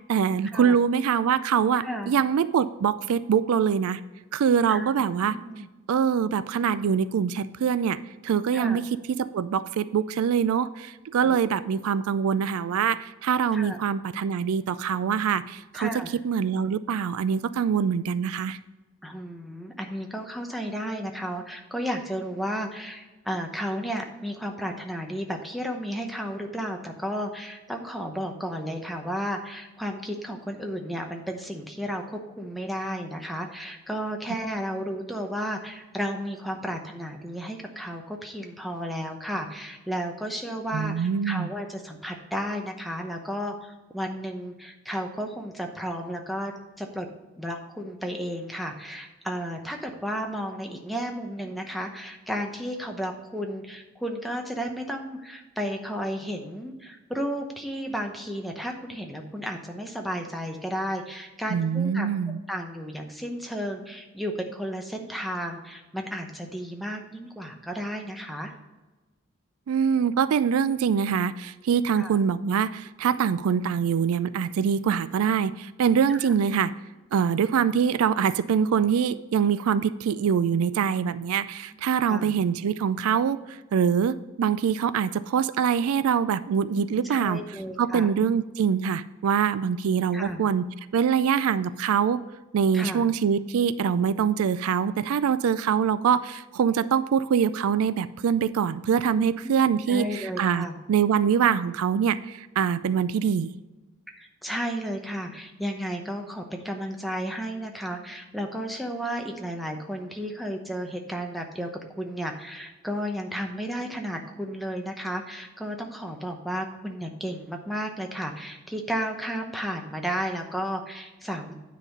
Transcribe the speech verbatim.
แต่คคุ่ณรู้ะ ไหมคะว่า เขาอะค่ะ ยังไม่ปลดบล็อกเฟซบุ๊กเราเลยนะ คือเราก็แบบว่า เออ แบบขนาดอยู่ในกลุ่มแชตเพื่อนเนี่ย เธอก็คยั่งไม่ะ คิดที่จะปลดบล็อกเฟซบุ๊กฉันเลยเนาะ ก็เลยแบบมีความกังวลน่ะค่ะว่า ถ้าเราค่มีะ ความปรารถนาดีต่อเขาอะค่ะ เขคา่จะคิดะ เหมือนเราหรือเปล่า อันนี้ก็กังวลเหมือนกันนะคะ อื้อฮือ อันนี้ก็เข้าใจได้นะคะ ก็อยากจะรู้ว่า เอ่อ เขาเนี่ยมีความปรารถนาดีแบบที่เรามีให้เขาหรือเปล่า แต่ก็ต้องขอบอกก่อนเลยค่ะว่า ความคิดของคนอื่นเนี่ยมันเป็นสิ่งที่เราควบคุมไม่ได้นะคะ ก็แค่เรารู้ตัวว่า เรามีความปรารถนาดีให้กับเขาก็เพียงพอแล้วค่ะ แล้วก็เชื่อวอ่า เขาืม อะจะสัมผัสได้นะคะ แล้วก็วันหนึ่งเขาก็คงจะพร้อม แล้วก็จะปลดบล็อกคุณไปเองค่ะ เอ่อ ถ้าเกิดว่ามองในอีกแง่มุมหนึ่งนะคะ การที่เขาบล็อกคุณ คุณก็จะได้ไม่ต้องไปคอยเห็นรูปที่บางทีเนี่ย ถ้าคุณเห็นแล้วคุณอาจจะไม่สบายใจก็ได้ กาอืรที่ต่างคนม ต่างอยู่อย่างสิ้นเชิง อยู่กันคนละเส้นทาง มันอาจจะดีมากยิ่งกว่าก็ได้นะคะ อืม ก็เป็นเรื่องจริงนะคะ ที่ทางค่คะ ุณบอกว่า ถ้าต่างคนต่างอยู่เนี่ย มันอาจจะดีกว่าก็ได้ เป็นเรื่องค่จริงะ เลยค่ะ เอ่อ ด้วยความที่เราอาจจะเป็นคนที่ยังมีความทิฐิอยู่ อยู่ในใจแบบเนี้ย ถ้าเรคา่ไปะ เห็นชีวิตของเขา หรือบางทีเขาอาจจะโพสต์อะไรให้เราแบบหงุดหงิดหรือใเชป่ล่า เลยคก็เป่็นะ เรื่องจริงค่ะว่า บางทีเราคก็่ะ ควรเว้นระยะห่างกับเขาในค่ช่วงะ ชีวิตที่เราไม่ต้องเจอเขา แต่ถ้าเราเจอเขา เราก็คงจะต้องพูดคุยกับเขาในแบบเพื่อนไปก่อน เพื่อทำให้เพื่อนทใชี่่ อ่เลยา ค่ๆ ในวันวิวาห์ของเขาเนี่ย อ่า เป็นวันที่ดี ใช่เลยค่ะ ยังไงก็ขอเป็นกำลังใจให้นะคะ แล้วก็เชื่อว่าอีกหลาย ๆ คนที่เคยเจอเหตุการณ์แบบเดียวกับคุณเนี่ย ก็ยังทำไม่ได้ขนาดคุณเลยนะคะ ก็ต้องขอบอกว่า คุณเนี่ยเก่งมาก ๆ เลยค่ะ ที่ก้าวข้ามผ่านมาได้ แล้วก็สาม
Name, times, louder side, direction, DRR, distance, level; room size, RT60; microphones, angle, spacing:
voice 1, 0.1-4.0 4.3-5.4 5.9-8.0 8.2-8.8 9.1-18.6 40.7-41.5 61.5-62.4 69.7-76.7 77.1-87.4 87.8-90.6 90.9-92.2 92.5-103.5, right 7 dB, 80° right, 15 dB, 0.3 m, -24 dB
voice 2, 1.8-2.1 4.7-4.9 5.3-5.7 8.5-8.8 11.2-11.4 13.5-13.8 15.7-16.1 19.0-46.5 46.8-47.1 47.4-62.1 62.5-68.5 72.0-72.2 76.1-76.3 82.0-82.4 86.7-88.3 90.1-90.4 92.7-93.0 99.2-99.5 99.9-100.7 104.1-111.7 112.0-121.5, equal, ahead, 2 dB, 0.7 m, -33 dB
9.7 x 4.1 x 5.4 m, 1.2 s
head